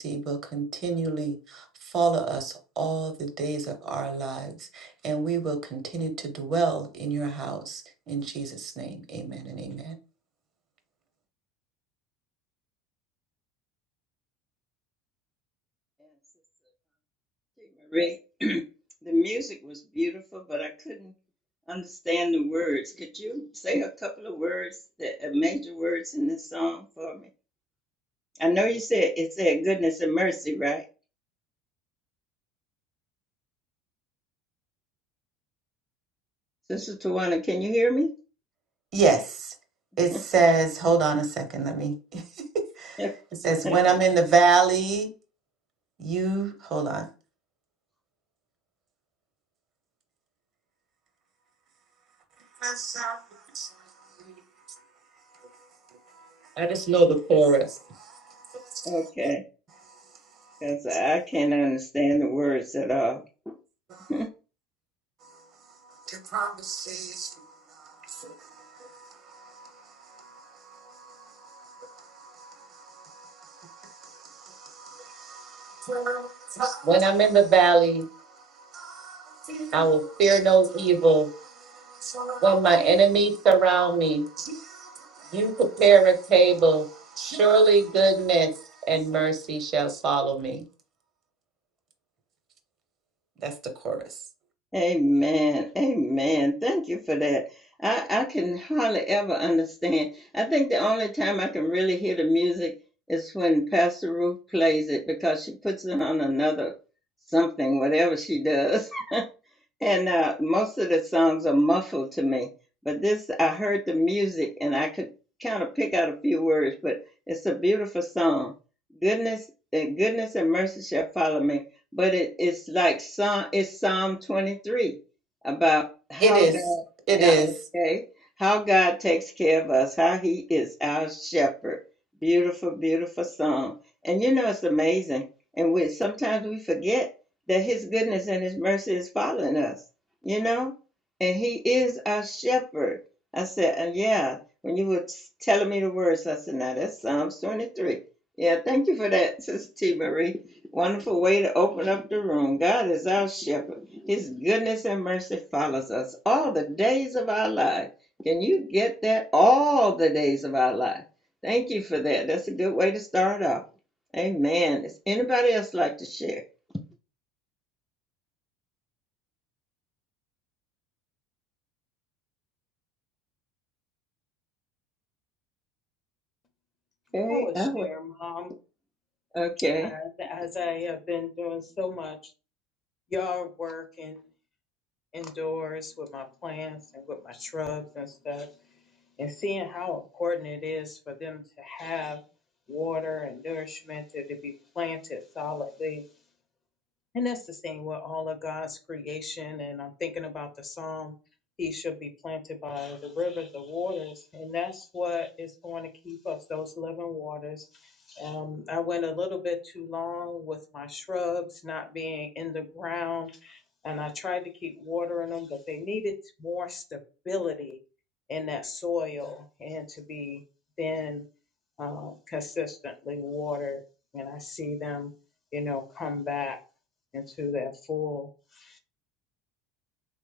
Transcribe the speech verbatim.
will continually follow us all the days of our lives, and we will continue to dwell in your house. In Jesus' name, amen and amen. Marie, the music was beautiful, but I couldn't understand the words. Could you say a couple of words, that uh, major words in this song for me? I know you said it said goodness and mercy, right? Sister Tawana, can you hear me? Yes. It says, hold on a second, let me. It says, when I'm in the valley, you, hold on. I just know the chorus. Okay. Because I can't understand the words at all. When I'm in the valley, I will fear no evil. When my enemies surround me, you prepare a table. Surely goodness and mercy shall follow me. That's the chorus. Amen. Amen. Thank you for that. I, I can hardly ever understand. I think the only time I can really hear the music is when Pastor Ruth plays it, because she puts it on another something, whatever she does. And uh, most of the songs are muffled to me. But this, I heard the music and I could kind of pick out a few words, but it's a beautiful song. Goodness and goodness and mercy shall follow me. But it, it's like Psalm, it's Psalm twenty-three about how It is. God, It is. okay, how God takes care of us, how He is our shepherd. Beautiful, beautiful song. And you know, it's amazing. And we sometimes we forget that His goodness and His mercy is following us, you know? And He is our shepherd. I said, and yeah, when you were telling me the words, I said, now that's Psalms twenty-three. Yeah, thank you for that, Sister T. Marie. Wonderful way to open up the room. God is our shepherd. His goodness and mercy follows us all the days of our life. Can you get that? All the days of our life. Thank you for that. That's a good way to start off. Amen. Does anybody else like to share? I Okay. would I would- share, Mom, Okay. uh, as I have been doing so much yard work and indoors with my plants and with my shrubs and stuff, and seeing how important it is for them to have water and nourishment to, to be planted solidly. And that's the same with all of God's creation. And I'm thinking about the song, He shall be planted by the rivers of waters. And that's what is going to keep us, those living waters. Um, I went a little bit too long with my shrubs not being in the ground. And I tried to keep watering them, but they needed more stability in that soil and to be then uh, consistently watered. And I see them, you know, come back into that full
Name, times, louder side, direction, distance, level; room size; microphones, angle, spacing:
voice 1, 0.0-10.0 38.9-39.5 40.0-43.1 43.4-45.1 46.0-47.1 52.4-54.8 55.1-59.1 59.8-61.0 63.9-64.1 65.2-90.6 93.4-94.3 126.2-126.6 127.1-127.5, right 4 dB, 45° right, 0.8 m, -25 dB
voice 2, 17.9-18.6 19.0-21.1 21.7-27.3 28.4-30.8 36.7-38.1 43.0-43.1 43.6-43.8 58.9-59.4 60.6-63.5 64.1-64.3 94.7-102.7 103.1-106.7 107.3-109.3 109.8-112.5 112.9-115.1 115.4-117.0 117.3-118.5 118.9-119.5 119.7-121.6 121.9-124.9 125.4-125.8 126.1-126.8 127.2-128.0 128.4-131.8 132.2-133.7 134.0-135.3 135.5-137.1 137.5-139.8 140.2-140.7 141.2-143.0 143.3-148.0 148.4-150.4 150.7-157.9 158.2-161.0 161.4-163.6 164.1-166.4 177.1-177.9 179.3-179.9, equal, 5° left, 0.5 m, -25 dB
voice 3, 177.3-178.5 179.8-182.3 183.1-184.3 185.1-188.5 189.2-192.2 192.7-196.0 197.1-201.1 201.6-216.1 216.4-217.0 217.2-217.8 218.3-220.4 220.8-221.3 221.8-223.8 224.1-225.1 225.5-226.6 227.1-228.8, left 4 dB, 35° left, 0.7 m, -34 dB
3.1 x 2.1 x 3.2 m
hypercardioid pair, 75°, 0 cm